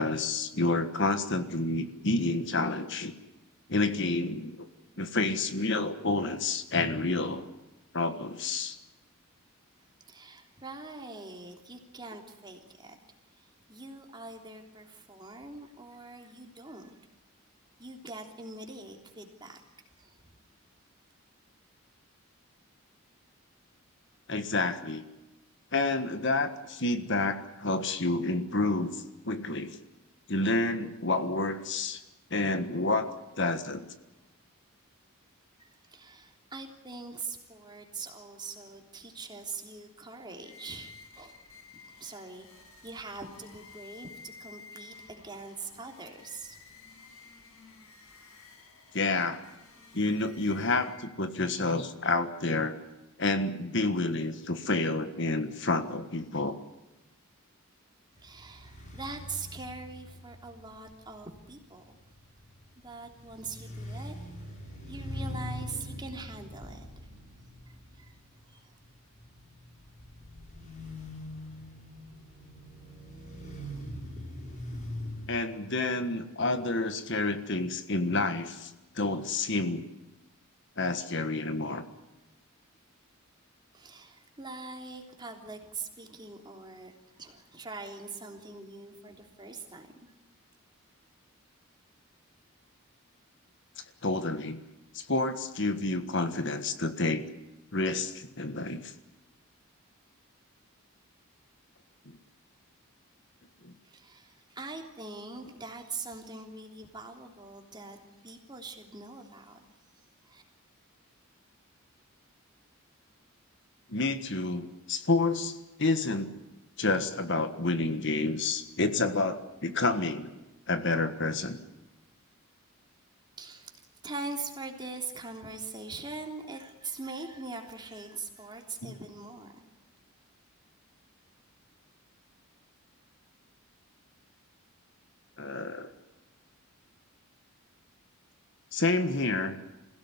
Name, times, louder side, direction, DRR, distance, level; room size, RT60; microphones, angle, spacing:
voice 1, 0.0-3.1 3.7-4.7 5.0-7.4 7.9-8.8 24.3-25.0 25.7-29.8 30.3-32.0 32.3-33.1 33.4-33.9 48.9-49.4 49.9-52.8 53.2-56.6 75.3-79.8 80.8-81.8 94.0-94.6 94.9-97.3 97.7-98.9 103.6-103.7 113.9-116.3 116.8-120.3 120.7-121.6 128.8-128.9 135.4-135.9 138.7-139.6, left 2 dB, 55° left, 9 dB, 1.6 m, -29 dB
voice 2, 10.0-13.0 13.3-17.0 17.8-19.6 20.0-20.3 35.6-41.4 42.0-42.5 42.8-46.6 58.2-62.0 62.8-64.1 64.9-66.9 67.7-68.2 68.5-68.8 83.7-90.1 103.8-109.6 110.2-110.4 123.4-129.7, right 3 dB, 20° right, 3 dB, 3.3 m, -43 dB
sound 1, 40.4-51.4, left 4 dB, 80° left, 6.0 m, -53 dB
sound 2, 58.2-75.4, left 1 dB, 35° left, 7.1 m, -43 dB
27.0 x 17.0 x 9.7 m, 1.0 s
head